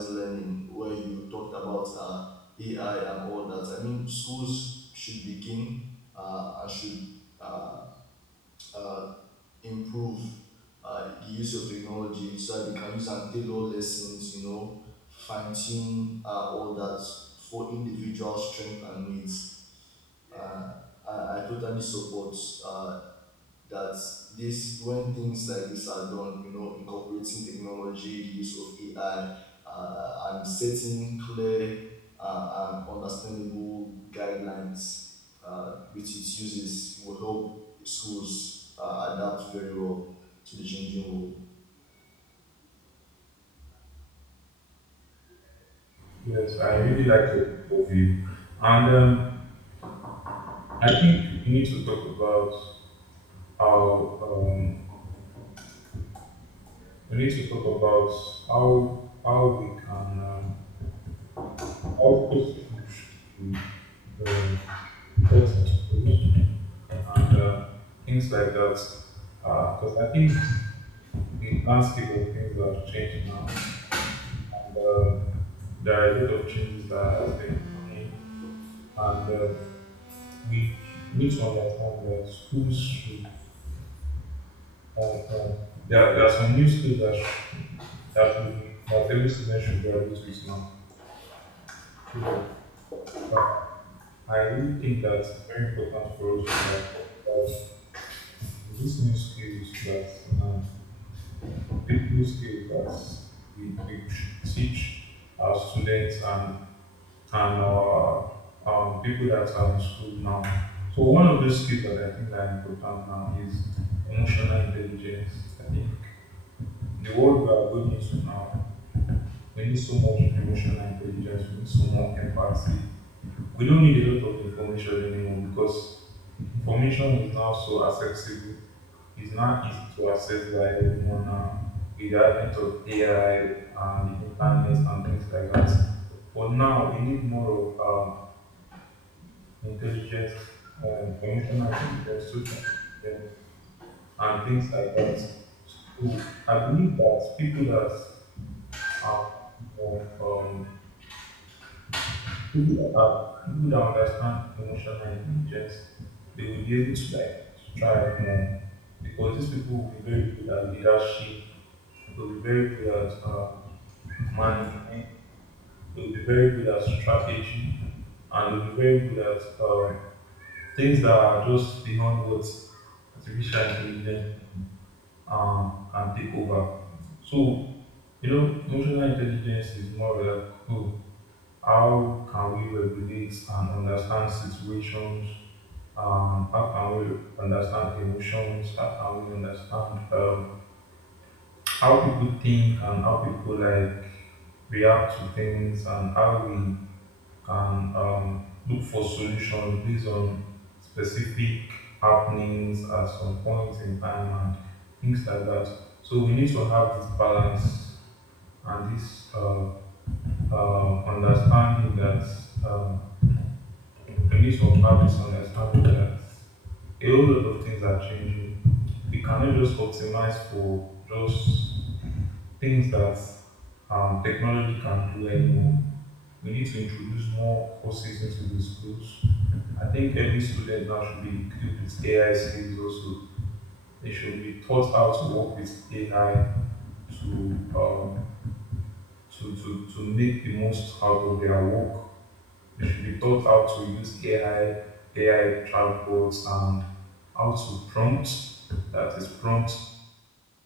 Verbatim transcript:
learning where you talked about uh, A I and all that. I mean, schools should begin uh, and should uh, uh, improve uh, the use of technology so that they can use and tailor lessons, you know, fine tune uh, all that for individual strength and needs. Uh, I, I totally support uh, that this when things like this are done, you know, incorporating technology, the use of A I, uh, and setting clear uh, and understandable guidelines uh, which it uses will help schools uh, adapt very well to the changing world. Yes, I really like your overview. And um, I think we need to talk about how um, we need to talk about how how we can um, how schools push the the health of schools and uh, things like that. Because I think the landscape of things are changing now, and uh, there are a lot of changes that have been happening, and uh, we need to understand that schools should. Uh, uh, there, there are some new skills that sh- that, we, that every student should graduate with now. So, uh, I really think that it's very important for us to know that these new skills that um, people skills that we, we should teach our students and and our um, people that are in school now. So one of those skills that I think are important now is emotional intelligence. I think the world we are going into now, we need so much emotional intelligence, we need so more empathy. We don't need a lot of information anymore because information is now so accessible. It's now easy to access by everyone now with the advent of A I and the internet and things like that. But now we need more of um, intelligence, um, emotional intelligence, social intelligence, and things like that. So I believe that people that are more, um, people that are people that understand emotional intelligence, they will be able to like strive more because these people will be very good at leadership. They'll be very good at uh, management. They'll be very good at strategy, and they'll be very good at uh, things that are just beyond what artificial intelligence um, can take over. So, you know, emotional intelligence is more like, oh, how can we regulate and understand situations? Um, how can we understand emotions? How can we understand um, how people think and how people like react to things and how we can um, look for solutions based on specific happenings at some point in time and things like that. So we need to have this balance and this uh, uh, understanding that um, we need to have this understanding that a whole lot of things are changing. We cannot just optimize for just things that um, technology can do anymore. We need to introduce more courses into the schools. I think every student now should be equipped with A I skills also. They should be taught how to work with A I to um, to, to, to make the most out of their work. They should be taught how to use A I, A I chatbots and how to prompt, that is prompt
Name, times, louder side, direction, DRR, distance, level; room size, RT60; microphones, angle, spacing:
voice 1, 0.0-2.2 2.6-4.7 4.9-5.8 6.1-7.0 7.4-7.8 8.7-9.1 9.6-10.3 10.8-14.7 15.1-19.4 20.3-23.0 23.6-31.8 32.2-35.0 35.4-37.5 37.8-38.5 38.8-40.0 40.4-41.3 46.7-47.0 49.8-50.8 54.9-56.2 56.7-56.9 61.4-62.0 62.3-62.4 62.8-63.0 63.5-63.7 64.0-64.9 65.2-65.4 67.0-67.2 70.3-70.6 71.1-71.2 73.2-74.4 77.1-77.4 78.1-78.7 83.6-83.8 84.1-84.2 85.3-85.4 87.2-87.4 87.8-88.2 88.9-89.0 91.0-92.5 92.9-93.3 96.4-96.8 97.9-98.5 99.7-99.8 101.1-101.8 102.8-103.0 103.8-103.9 117.0-117.1 128.9-129.0 132.9-133.0 138.7-138.9 140.3-140.5 141.5-142.0 142.4-142.7 143.3-143.4 143.8-144.1 145.0-145.1 145.7-146.3 148.4-149.0 151.0-152.4 164.0-164.1 164.4-164.8 173.4-173.6 176.8-177.1, equal, 5° left, -7 dB, 3.3 m, -35 dB
voice 2, 46.2-49.5 50.8-52.7 53.6-54.7 57.1-58.9 59.2-60.5 62.0-62.4 62.7-63.0 63.4-63.5 64.2-64.5 65.3-66.4 66.9-67.6 68.1-68.9 69.4-70.6 71.1-73.5 74.5-77.5 77.8-78.1 79.0-79.6 80.4-83.2 85.0-85.5 85.8-87.4 88.1-90.6 92.1-92.4 93.3-93.6 94.3-95.2 95.5-96.8 97.2-97.6 98.6-100.0 100.3-100.6 101.9-103.1 103.5-104.9 105.4-106.5 107.3-108.2 108.6-113.6 114.0-115.4 115.7-115.9 117.0-118.6 118.9-119.2 119.5-122.8 123.3-125.9 126.4-128.5 129.2-131.6 132.0-135.8 136.3-138.1 139.2-139.3 139.6-140.4 140.8-142.4 143.0-143.2 144.2-145.1 146.0-147.9 149.0-149.2 149.8-150.7 152.5-153.1 153.4-155.8 156.3-157.3 157.7-158.4 159.0-161.4 161.9-163.5 164.0-165.0 165.9-167.7 168.3-169.3 169.6-169.9 170.4-172.8 173.2-174.2 174.5-174.6 175.3-176.6 177.3-177.6 178.2-180.4 180.7-180.9 181.6-185.4 186.0-190.4 191.7-194.2 194.7-196.7 197.4-198.4 198.6-200.4 200.9-204.5 205.0-205.6 206.0-207.9 208.6-209.7 210.2-212.9 213.2-213.3 214.0-216.1 217.0-220.8 221.1-222.2 222.6-223.3 223.9-225.9 226.4-229.3 229.8-233.1 233.5-233.6 234.0-236.6 237.1-238.1 239.3-242.0 242.8-244.7 245.1-246.8 247.3-248.4 248.9-249.8, right 1 dB, 60° right, -3 dB, 3.5 m, -24 dB
sound 1, 76.5-81.5, equal, 90° right, 3.7 m, -44 dB
13.5 x 7.5 x 3.5 m, 0.86 s
head